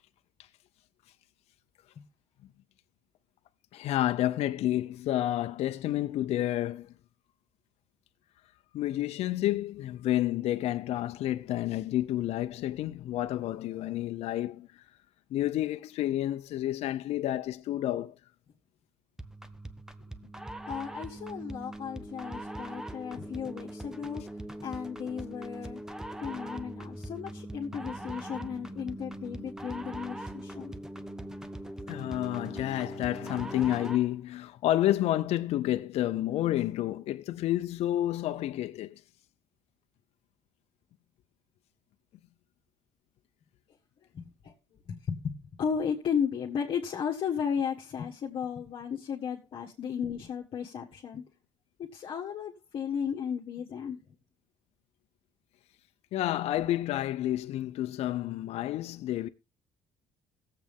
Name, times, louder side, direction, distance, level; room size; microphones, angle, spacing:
voice 1, 3.7-6.9 8.7-14.7 15.3-18.1 31.9-39.0 56.1-59.3, left 13 dB, 60° left, 0.7 m, -30 dB
sound 1, 19.2-34.1, right 1 dB, 5° right, 0.7 m, -41 dB
voice 2, 20.7-24.2 24.6-25.8 26.2-30.7 44.1-44.5 44.9-51.2 51.9-54.0, left 7 dB, 45° left, 1.5 m, -34 dB
17.5 x 7.6 x 3.6 m
cardioid pair, 130°, 12 cm